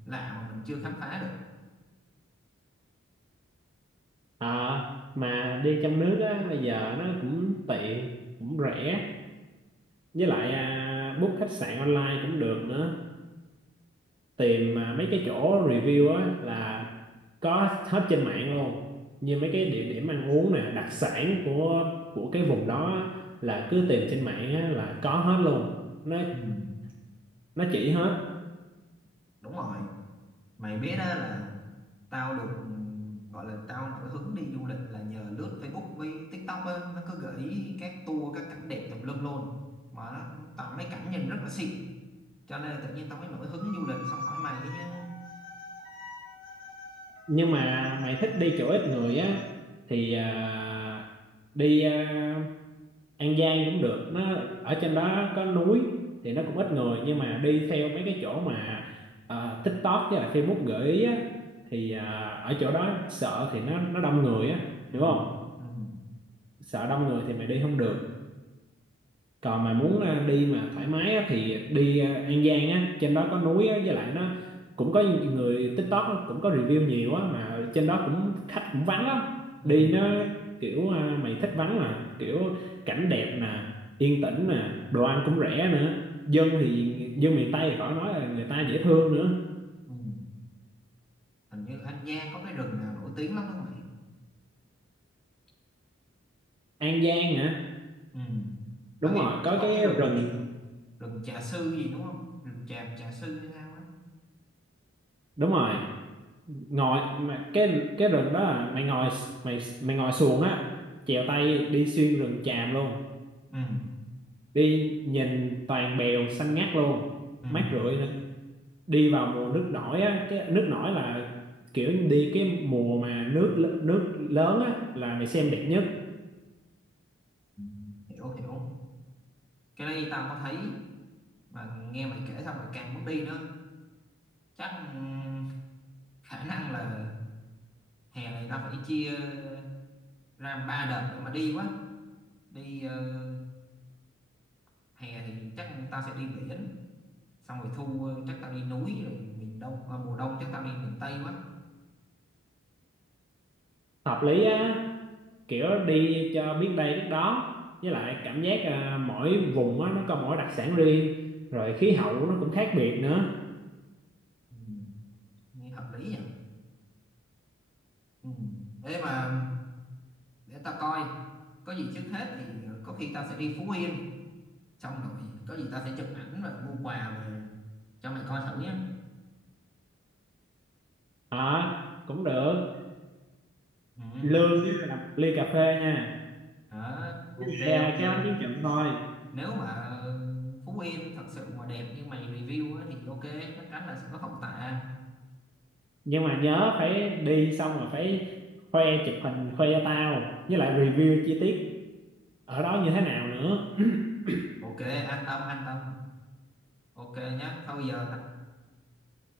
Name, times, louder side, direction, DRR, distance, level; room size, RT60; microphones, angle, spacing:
voice 1, 0.0-1.3 26.3-26.7 29.4-29.9 30.6-31.5 32.1-39.5 39.9-41.9 42.5-45.1 64.9-65.2 65.6-66.0 79.6-79.9 89.9-90.2 91.5-93.9 98.1-98.6 99.0-100.4 101.0-103.9 113.5-113.8 117.4-117.7 127.6-128.6 129.8-130.8 131.5-133.5 134.6-135.5 136.2-137.1 138.1-139.7 140.4-141.7 142.5-143.4 145.0-146.7 147.4-151.4 164.5-164.9 165.5-166.3 168.2-169.5 170.5-171.1 171.7-174.0 174.8-177.5 178.0-178.9 184.0-184.4 186.7-188.3 189.3-194.9 204.6-206.0 207.0-208.2, equal, 5° left, -5 dB, 2.1 m, -36 dB
voice 2, 4.4-4.8 5.2-8.1 8.4-9.0 10.1-12.9 14.4-16.9 17.4-18.8 19.2-25.7 26.0-26.3 27.6-28.2 47.3-49.4 49.9-51.0 51.5-52.5 53.2-55.9 56.2-61.3 61.7-64.6 64.9-65.2 66.7-68.0 69.4-74.5 74.8-79.2 79.6-80.3 80.6-83.7 84.0-86.0 86.3-89.4 96.8-97.6 99.0-100.3 105.4-105.8 106.5-110.6 111.1-113.0 114.5-117.0 117.5-118.1 118.9-121.3 121.7-125.9 154.1-154.8 155.5-157.4 157.8-161.1 161.5-163.3 181.3-181.7 182.1-182.7 184.2-186.1 187.4-189.0 196.1-198.3 198.7-201.6 202.5-204.5, right 1 dB, 25° right, 1 dB, 0.6 m, -26 dB
sound 1, 43.6-49.5, left 2 dB, 45° left, 1.9 m, -42 dB
22.0 x 7.7 x 2.5 m, 1.2 s
head